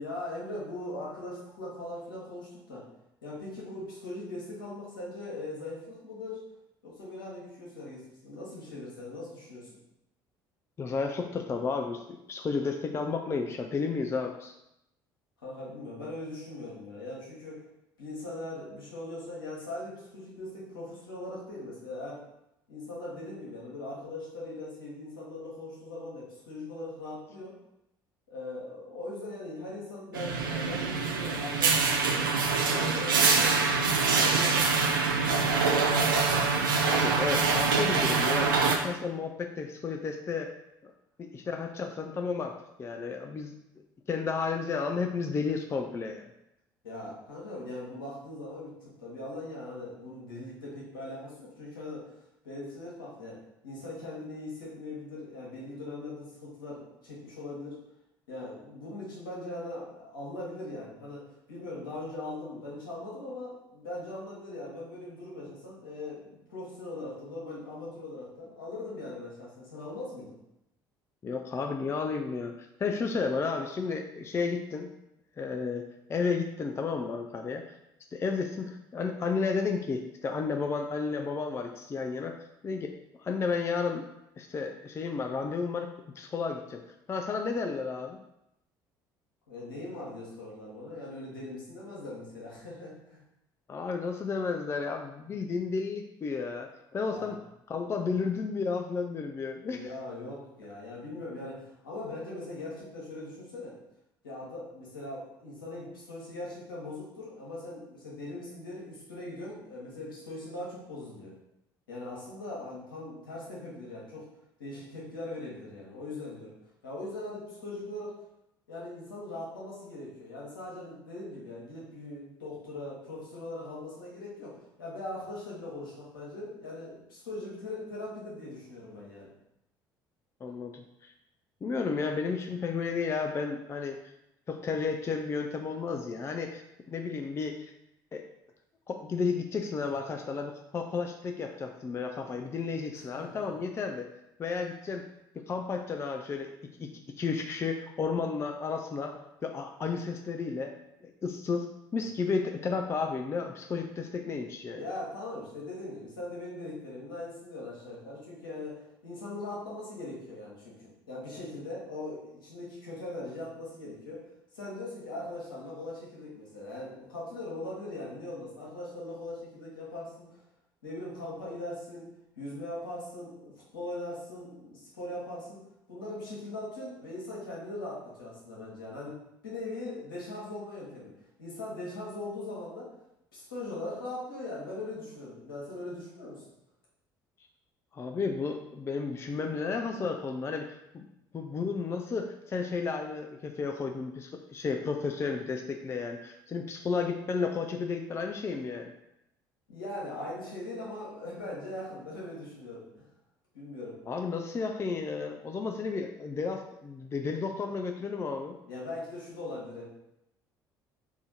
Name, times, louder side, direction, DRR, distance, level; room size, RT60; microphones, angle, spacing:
voice 1, 0.0-2.8 3.2-6.4 6.8-9.7 15.4-17.6 18.0-22.2 22.7-27.5 28.3-35.3 46.8-52.1 52.4-53.4 53.6-57.8 58.3-61.2 61.5-70.3 89.5-93.2 97.1-97.3 99.6-103.8 104.2-111.3 111.9-114.3 114.6-116.5 116.8-118.1 118.7-129.3 139.8-139.9 142.9-143.6 154.7-160.8 161.1-164.2 164.5-170.4 170.8-172.1 172.4-175.6 175.9-181.1 181.4-182.9 183.3-186.4 199.7-203.0 203.5-204.0 208.7-209.9, left 2 dB, 75° left, -5 dB, 1.2 m, -40 dB
voice 2, 10.8-14.5 36.8-40.5 40.8-40.9 41.2-43.5 44.1-46.3 71.2-74.9 75.4-75.8 76.1-77.7 78.1-82.4 82.6-82.9 83.2-84.1 84.4-85.9 86.2-88.2 93.7-97.4 97.7-99.9 130.4-131.1 131.6-134.0 134.5-136.6 136.9-137.7 138.1-138.2 138.9-144.1 144.4-145.0 145.3-146.5 146.8-146.9 147.2-150.8 151.0-151.7 151.9-154.9 187.9-190.7 190.9-191.0 191.3-198.9 204.1-208.6, left 5 dB, 25° left, 5 dB, 0.3 m, -32 dB
sound 1, 30.1-38.8, right 4 dB, 75° right, 0.4 m, -25 dB
3.4 x 2.7 x 4.0 m, 0.83 s
figure-of-eight pair, 55°, 11 cm